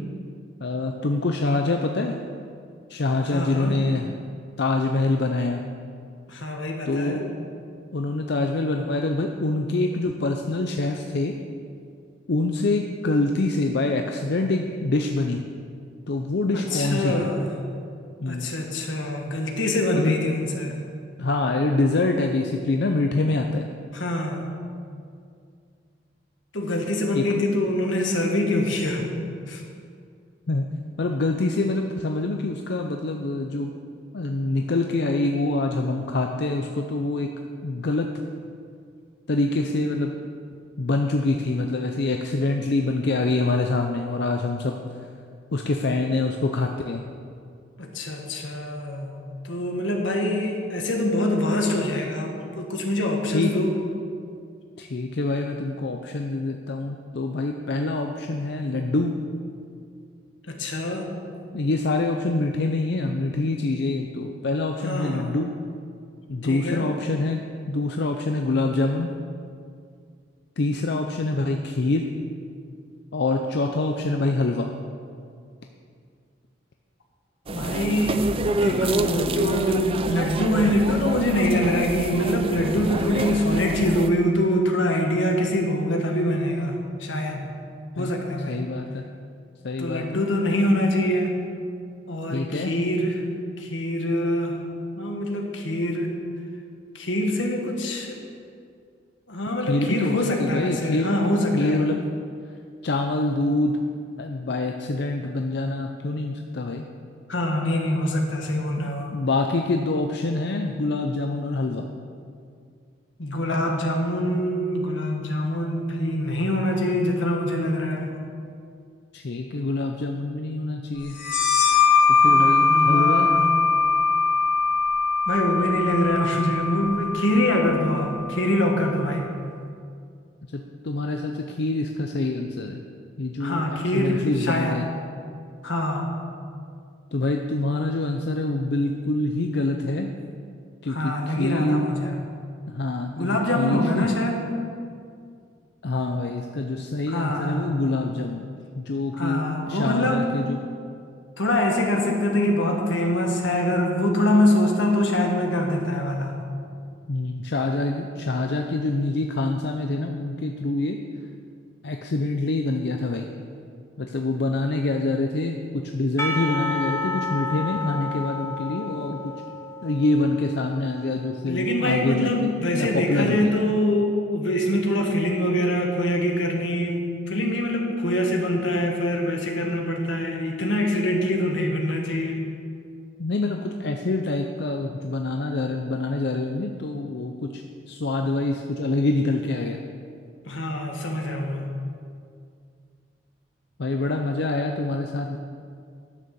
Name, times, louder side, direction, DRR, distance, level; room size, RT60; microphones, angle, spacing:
voice 1, 0.6-2.1 2.9-4.1 4.6-5.6 6.8-7.3 7.9-11.3 12.3-15.4 16.1-17.2 18.2-18.5 19.9-20.2 21.2-23.7 27.1-27.4 30.5-30.6 31.0-33.7 34.1-37.3 37.6-38.1 39.3-40.1 40.8-45.1 45.5-47.0 53.3-53.5 54.8-59.1 61.5-65.5 66.3-67.4 67.7-69.1 70.6-72.1 73.1-74.7 88.0-88.1 88.5-89.0 89.6-90.2 92.3-92.7 99.7-101.1 101.5-102.0 102.8-103.8 104.2-106.8 108.8-111.8 119.1-121.2 122.1-123.3 130.5-132.8 133.2-134.9 137.1-140.1 140.8-141.8 142.7-144.1 145.8-148.5 148.8-149.4 149.7-150.6 157.1-161.0 161.8-163.3 164.0-169.3 169.8-173.5 183.2-187.6 187.9-189.8 193.8-195.4, left 2 dB, 60° left, 4 dB, 0.5 m, -25 dB
voice 2, 3.3-3.8 6.3-7.2 16.5-17.5 18.3-20.8 23.9-24.5 26.5-29.1 29.5-29.6 47.8-49.2 49.4-53.7 60.5-61.1 64.8-65.3 66.4-66.9 77.5-87.4 88.0-88.6 89.8-91.4 92.1-93.2 93.6-94.6 94.9-96.1 96.9-98.2 99.3-101.9 107.3-109.1 113.2-118.1 122.2-123.5 125.3-129.3 133.4-134.8 135.6-136.1 140.9-142.1 143.2-144.5 147.1-147.7 149.1-150.2 151.4-156.4 171.4-182.5 190.4-191.7, left 1 dB, 80° left, 2 dB, 1.6 m, -24 dB
sound 1, 77.5-84.1, right 2 dB, 30° right, 0.4 m, -28 dB
sound 2, 121.2-128.5, left 4 dB, 45° left, 1.3 m, -21 dB
Percussion / Church bell, 166.2-171.4, left 2 dB, 15° left, 0.8 m, -31 dB
11.0 x 6.6 x 6.9 m, 2.3 s
head